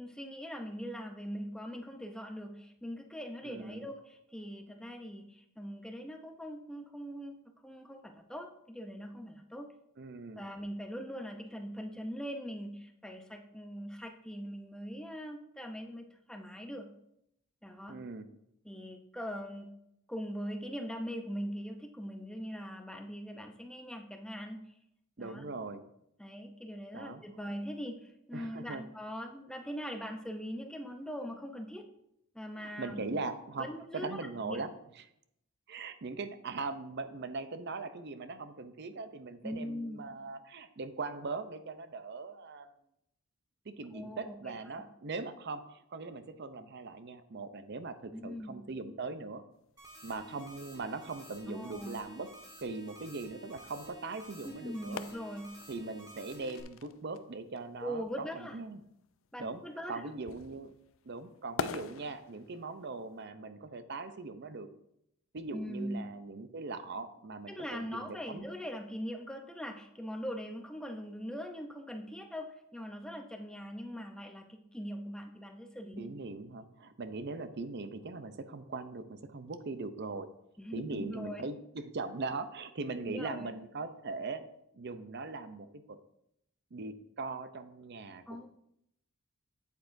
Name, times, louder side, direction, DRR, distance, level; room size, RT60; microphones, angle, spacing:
voice 1, 0.0-9.7 10.4-16.9 17.6-18.0 18.6-19.7 20.1-24.7 25.2-25.4 26.2-31.9 32.3-33.0 33.6-34.6 39.4-40.1 43.9-44.8 48.1-48.6 51.5-51.9 54.4-55.5 57.8-58.6 59.3-60.0 65.5-66.0 67.5-76.1 80.6-81.5 83.1-83.5 88.3-88.5, equal, 5° left, 5 dB, 0.6 m, -41 dB
voice 2, 3.4-3.8 10.0-10.4 17.9-18.3 25.2-25.8 26.9-27.2 28.3-28.8 32.6-34.7 35.7-42.7 43.7-49.4 50.0-52.3 52.6-55.0 55.7-58.8 59.4-59.6 59.9-60.7 61.0-64.7 65.3-68.4 76.0-80.3 80.7-84.5 84.7-86.0 86.7-88.5, right 3 dB, 50° right, 11 dB, 0.6 m, -40 dB
sound 1, 49.5-63.2, left 7 dB, 60° left, 0.3 m, -47 dB
sound 2, 49.8-56.6, right 1 dB, 15° right, 1.3 m, -52 dB
8.2 x 8.2 x 2.6 m, 0.78 s
head